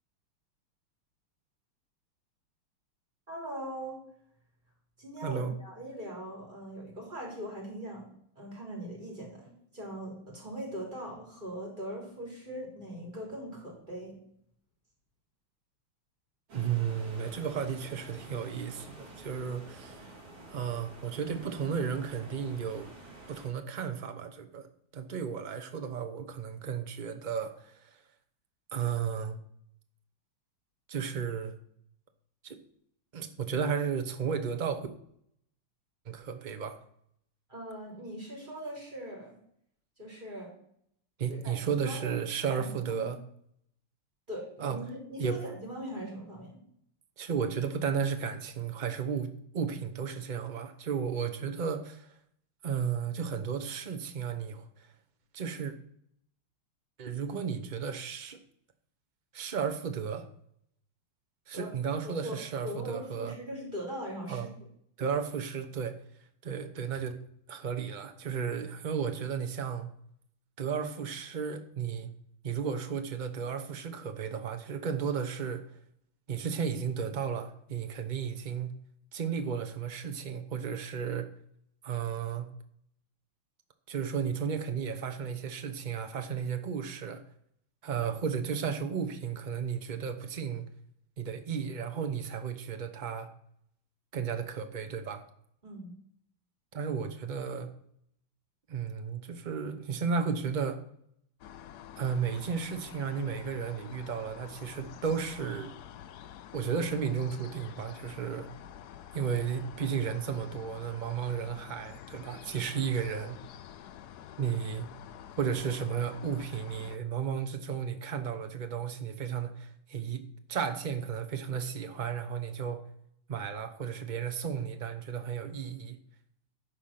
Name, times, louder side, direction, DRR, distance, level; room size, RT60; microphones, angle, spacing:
voice 1, 3.3-4.0 5.0-8.1 8.4-14.2 37.5-39.4 40.0-40.5 41.3-42.1 42.5-43.1 44.3-46.6 61.5-61.7 62.0-62.4 62.6-64.5 95.6-96.0, equal, 20° right, -2 dB, 3.5 m, -40 dB
voice 2, 5.2-5.6 16.5-20.1 20.5-22.9 23.3-24.7 24.9-27.9 28.7-29.4 30.9-31.6 32.4-32.6 33.1-34.9 36.1-36.8 41.2-43.2 44.6-44.8 45.2-45.4 47.2-52.1 52.6-54.9 55.3-55.7 57.0-58.4 59.3-60.3 61.5-63.3 64.3-64.5 65.0-66.0 66.4-67.2 67.5-69.9 70.6-72.1 72.4-75.7 76.3-78.7 79.1-81.3 81.8-82.5 83.9-87.2 87.8-90.6 91.2-93.3 94.1-95.2 96.7-97.7 98.7-100.8 102.0-105.7 106.5-108.5 109.1-113.4 114.4-114.9 115.4-122.8 123.3-126.0, right 7 dB, 50° right, 8 dB, 0.5 m, -33 dB
sound 1, 16.5-23.5, right 2 dB, 80° right, 4.4 m, -49 dB
sound 2, 101.4-117.0, left 10 dB, 75° left, 0.9 m, -48 dB
13.0 x 5.0 x 5.9 m, 0.68 s
omnidirectional pair, 2.3 m